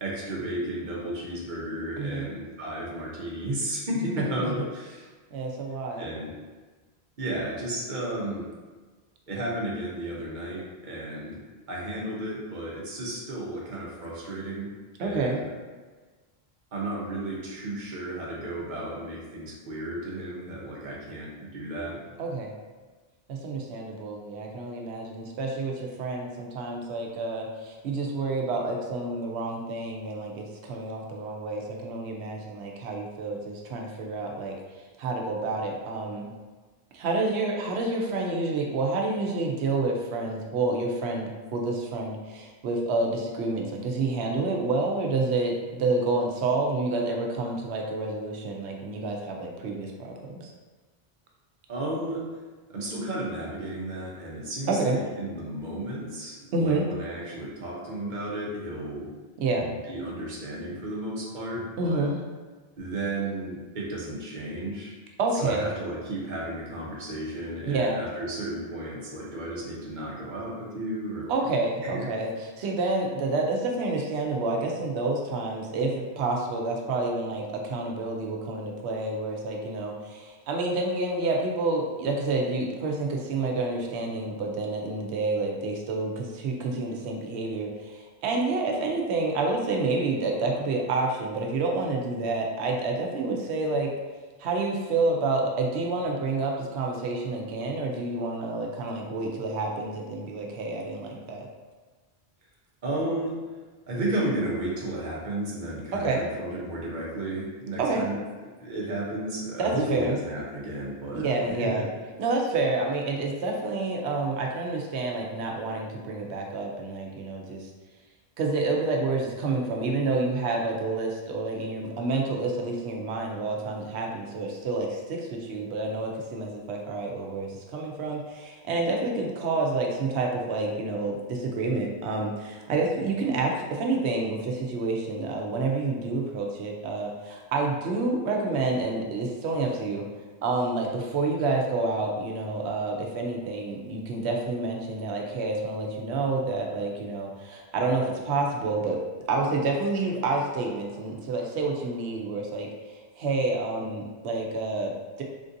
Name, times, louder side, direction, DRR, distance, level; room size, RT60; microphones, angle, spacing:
voice 1, 0.0-5.0 6.0-6.3 7.2-8.5 9.3-11.4 11.7-14.7 15.0-15.5 16.7-22.1 51.7-52.3 52.7-59.1 59.5-62.1 62.8-64.9 65.3-71.3 71.8-72.1 102.8-103.4 103.9-108.2 108.6-111.9, right 1 dB, 50° right, -4 dB, 0.8 m, -33 dB
voice 2, 2.0-2.3 4.4-4.5 5.3-6.1 15.0-15.4 22.2-22.5 23.3-34.5 35.0-36.3 36.9-50.5 54.7-55.0 56.5-56.8 59.4-59.7 61.8-62.2 65.2-65.7 67.7-68.0 71.3-72.3 72.6-93.9 94.4-101.4 105.9-106.2 107.8-108.0 109.6-110.1 111.1-111.9 112.2-117.7 118.4-140.0 140.4-149.0 149.3-152.7 153.2-155.2, right 3 dB, 90° right, 1 dB, 0.8 m, -28 dB
3.4 x 2.5 x 2.6 m, 1.3 s
omnidirectional pair, 1.1 m